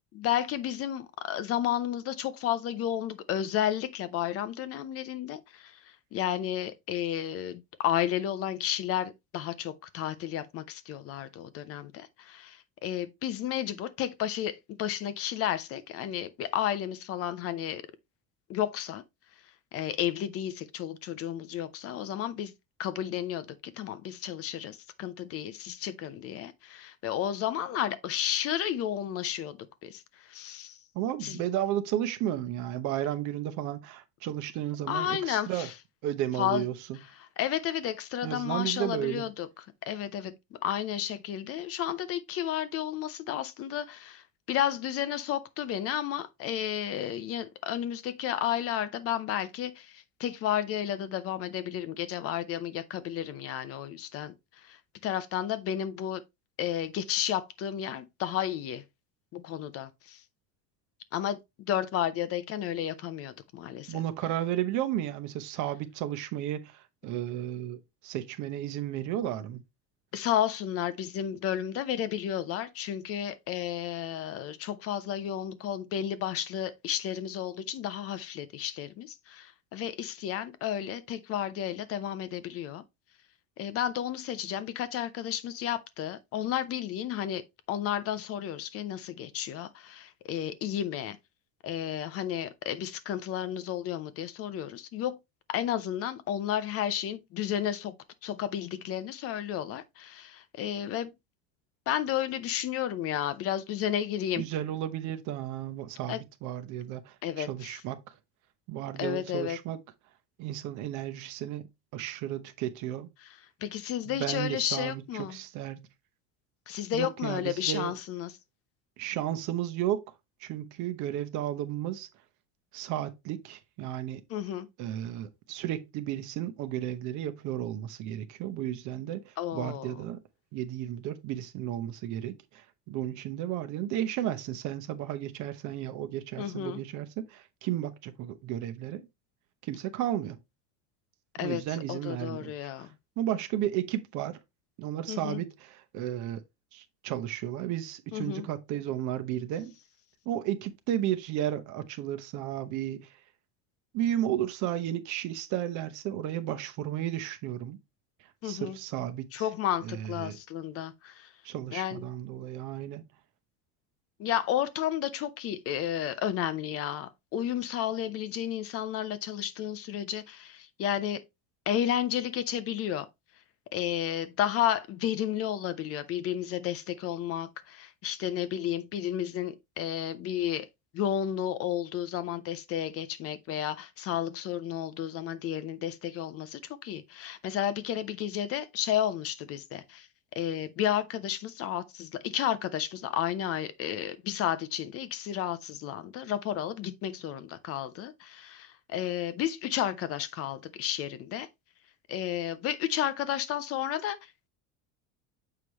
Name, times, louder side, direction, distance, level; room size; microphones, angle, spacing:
voice 1, 0.1-17.8 18.5-19.0 19.7-22.5 22.8-30.8 31.2-31.4 34.9-35.7 36.4-36.7 37.4-39.5 39.8-54.3 54.6-56.2 56.6-58.8 59.3-60.2 61.1-64.0 70.1-82.8 83.6-91.2 91.6-95.2 95.5-97.9 98.2-101.1 101.9-104.5 106.1-106.2 107.2-107.8 109.0-109.6 113.2-115.4 116.7-118.3 124.3-124.7 129.4-130.0 136.4-136.8 141.4-142.9 145.1-145.4 148.1-148.4 158.4-158.8 159.3-161.3 161.7-162.1 164.2-171.2 171.7-173.1 173.7-180.7 180.9-190.1 190.4-201.5 202.1-204.5, left 11 dB, 40° left, 0.6 m, -32 dB
voice 2, 30.9-35.7 36.0-37.0 38.2-39.3 63.9-69.6 104.4-108.1 108.7-109.8 110.4-113.1 114.0-115.9 116.9-117.9 119.0-120.0 120.4-122.1 122.7-124.2 124.8-130.2 130.5-139.0 139.6-140.4 141.4-142.5 142.8-142.9 143.2-144.4 144.8-146.4 146.7-149.7 150.3-153.1 153.9-157.8 158.4-159.5 159.8-160.4 161.4-163.0, right 12 dB, 55° right, 0.9 m, -33 dB
6.8 x 4.8 x 3.0 m
cardioid pair, 135°, 35 cm